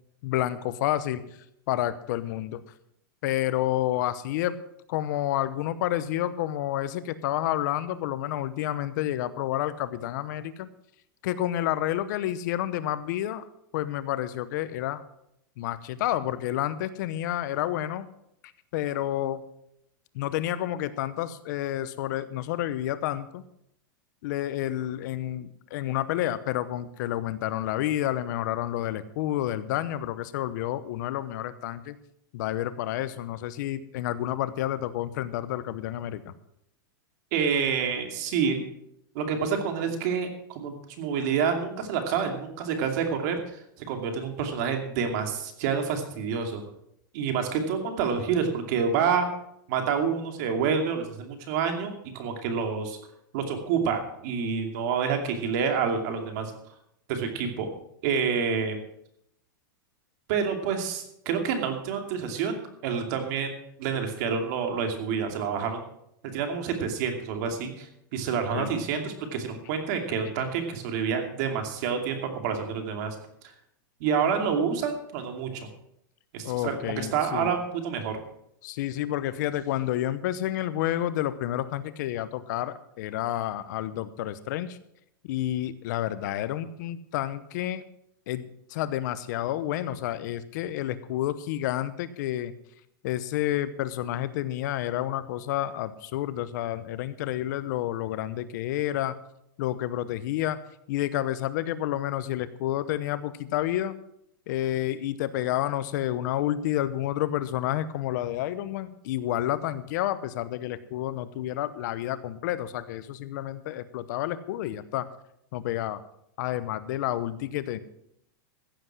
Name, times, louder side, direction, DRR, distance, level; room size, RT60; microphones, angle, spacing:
voice 1, 0.2-1.2 1.7-2.6 3.2-4.6 4.9-10.7 11.2-13.5 13.7-15.0 15.6-18.1 18.7-19.4 20.1-23.4 24.2-32.0 32.3-36.3 68.5-68.7 70.4-70.5 76.4-77.5 78.6-84.8 85.3-87.8 88.3-92.5 93.0-99.2 99.6-100.6 100.9-103.9 104.5-115.1 115.5-116.0 116.4-117.8, left 13 dB, 60° left, 14 dB, 0.9 m, -29 dB
voice 2, 37.3-38.6 39.1-40.3 40.5-43.4 43.9-46.6 47.1-49.3 49.7-53.0 53.3-56.5 57.1-57.7 58.0-58.8 60.3-63.5 63.8-65.8 66.3-73.1 74.0-75.7 76.3-78.2, right 6 dB, 55° right, 5 dB, 2.6 m, -28 dB
15.0 x 8.0 x 6.1 m, 0.77 s
supercardioid pair, 150°, 11 cm